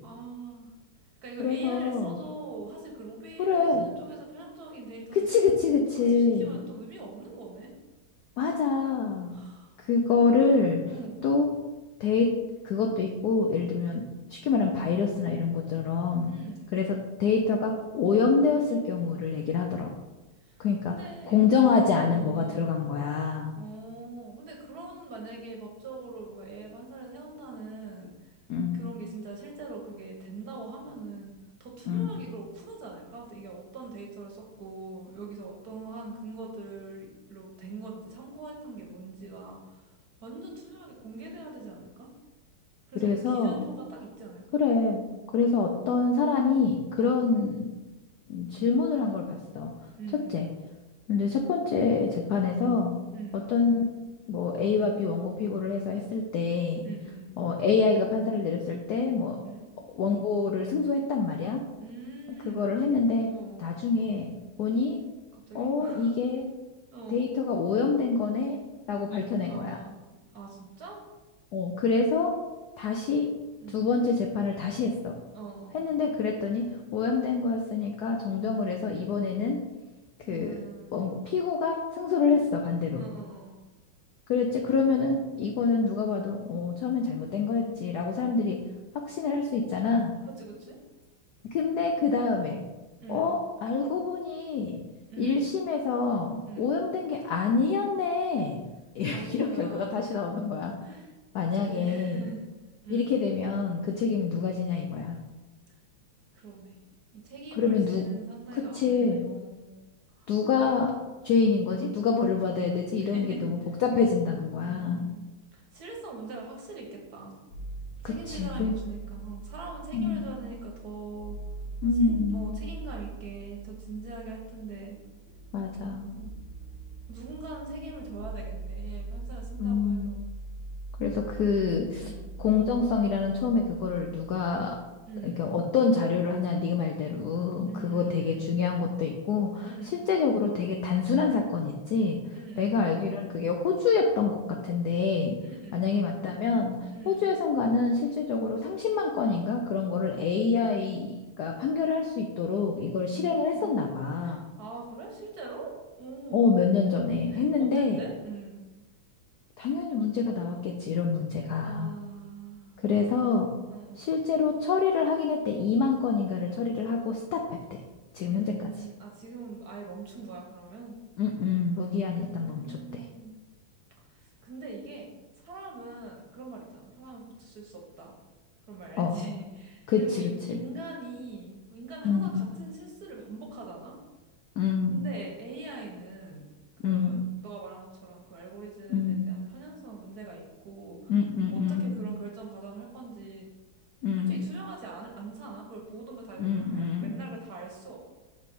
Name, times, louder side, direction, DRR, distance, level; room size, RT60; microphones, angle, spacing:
voice 1, 0.0-0.7 1.2-5.3 6.1-7.7 9.3-9.7 10.9-11.3 13.7-14.0 16.3-16.7 20.4-21.5 22.1-22.8 23.5-28.3 28.7-31.3 31.6-39.9 40.2-42.1 42.9-44.6 47.0-47.3 50.0-50.4 53.1-53.5 56.8-57.3 59.4-59.7 61.8-62.8 63.3-63.6 65.3-66.1 66.9-67.2 69.5-70.0 70.3-71.0 73.6-73.8 75.3-75.7 80.2-81.0 82.9-83.6 90.3-90.8 93.0-93.4 95.1-95.3 96.5-96.7 99.1-100.1 100.8-101.1 101.4-102.4 102.8-103.2 106.3-106.8 107.1-109.8 110.2-110.3 111.4-111.6 113.0-113.5 114.6-117.4 118.0-121.4 121.9-125.0 126.1-126.3 127.1-130.2 132.0-132.3 135.1-135.6 137.7-138.6 139.6-140.1 142.3-142.9 145.4-145.9 146.9-147.3 153.1-153.7 154.2-156.5 157.3-158.7 161.6-162.8 163.7-164.0 168.3-171.0 172.2-173.4 174.1-175.2 175.4-178.2 178.7-184.0 184.9-186.5 186.8-191.1 191.5-193.5 194.3-198.0, right 3 dB, 55° right, 0 dB, 1.3 m, -42 dB
voice 2, 1.4-2.2 3.4-3.9 5.1-6.5 8.4-9.3 9.8-10.8 11.2-11.5 12.0-12.3 12.6-14.0 14.3-16.3 16.7-19.9 20.6-20.9 21.3-23.5 28.5-28.8 31.9-32.2 43.0-43.7 44.5-45.0 45.3-47.7 48.3-49.7 50.3-50.5 51.1-53.0 53.3-53.8 54.3-56.9 57.4-59.4 60.0-61.6 62.5-63.3 63.6-64.3 64.6-65.0 65.5-66.5 67.1-68.6 68.9-69.8 71.5-72.3 72.8-73.3 73.7-75.1 75.7-76.6 76.9-79.6 80.3-80.5 80.9-83.0 84.3-88.6 88.9-90.1 91.5-92.6 93.1-94.8 95.2-98.6 98.9-100.7 101.3-102.2 102.9-105.2 107.6-108.0 108.5-109.2 110.3-110.9 111.2-115.1 118.0-118.7 119.9-120.3 121.8-122.6 125.5-126.1 129.6-130.1 131.0-132.1 132.4-134.8 135.2-142.2 142.6-145.4 145.7-154.4 156.3-158.0 159.6-161.9 162.8-163.5 164.0-167.8 168.1-168.7 171.2-173.0 179.0-179.2 179.9-180.6 182.0-182.5 184.6-185.0 186.8-187.3 188.9-189.3 191.1-192.0 194.0-194.5 196.4-197.1, left 5 dB, 75° left, 2 dB, 0.9 m, -26 dB
sound 1, 117.5-135.5, right 3 dB, 50° left, 1.4 m, -41 dB
6.7 x 3.2 x 5.3 m, 1.2 s
omnidirectional pair, 2.3 m